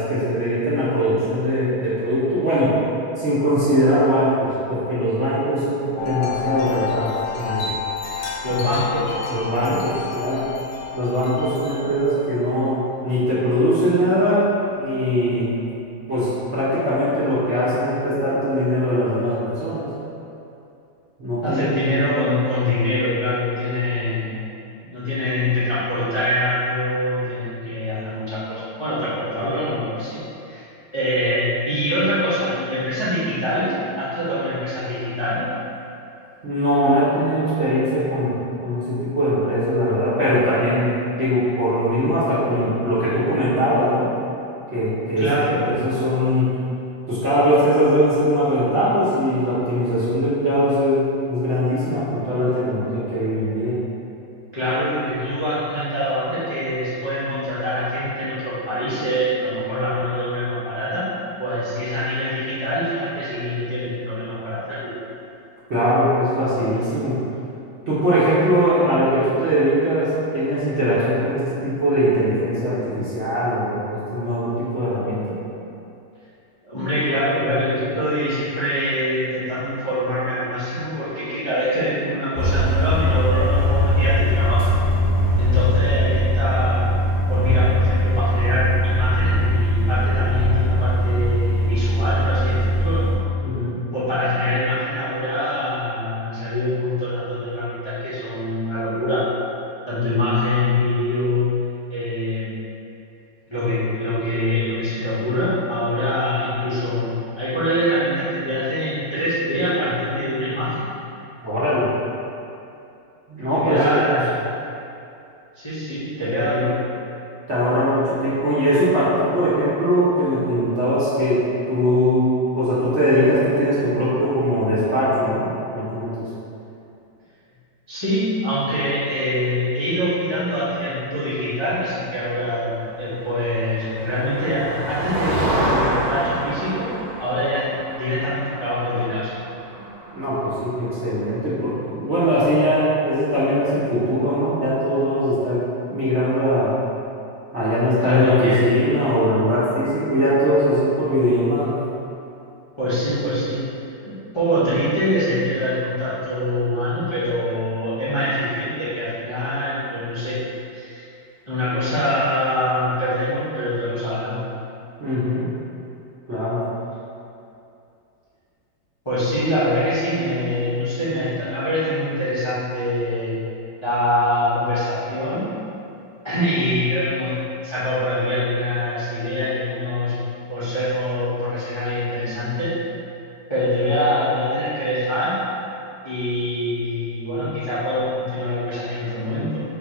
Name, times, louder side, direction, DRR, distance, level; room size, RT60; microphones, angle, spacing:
voice 1, 0.0-2.7 3.2-7.1 7.4-7.7 9.3-10.5 10.9-14.5 14.8-15.6 16.1-19.9 21.2-22.0 36.4-38.3 38.6-40.9 41.2-44.1 44.7-45.3 45.6-46.6 47.1-53.8 65.7-67.2 67.9-75.4 93.4-93.7 111.4-111.9 113.3-114.0 117.5-121.4 121.7-126.1 140.1-145.6 145.9-146.7 147.5-151.9 165.0-165.5 166.3-166.6, equal, 50° right, -11 dB, 0.8 m, -21 dB
Wind chime, 6.0-12.5, left 6 dB, 70° left, 0.7 m, -30 dB
voice 2, 8.4-9.1 9.6-9.8 21.4-24.3 24.9-30.1 30.4-30.6 30.9-35.5 45.2-45.6 54.5-61.1 61.4-64.9 76.6-84.6 85.4-86.9 87.3-93.2 93.9-99.2 99.9-101.6 101.9-102.6 103.5-110.9 113.5-114.3 115.6-116.8 127.9-132.7 133.0-136.9 137.2-139.3 148.0-148.7 152.8-153.6 154.0-160.4 160.7-161.0 161.5-164.4 169.0-173.3 173.8-175.5 176.2-180.2 180.5-182.7 183.5-185.4 186.0-189.6, left 1 dB, 50° left, -12 dB, 0.3 m, -24 dB
sound 1, 82.4-93.2, equal, 30° left, 0.9 m, -20 dB
Motor vehicle (road), 133.4-141.2, right 1 dB, 80° right, 1.5 m, -28 dB
3.5 x 2.6 x 4.6 m, 2.6 s
omnidirectional pair, 2.1 m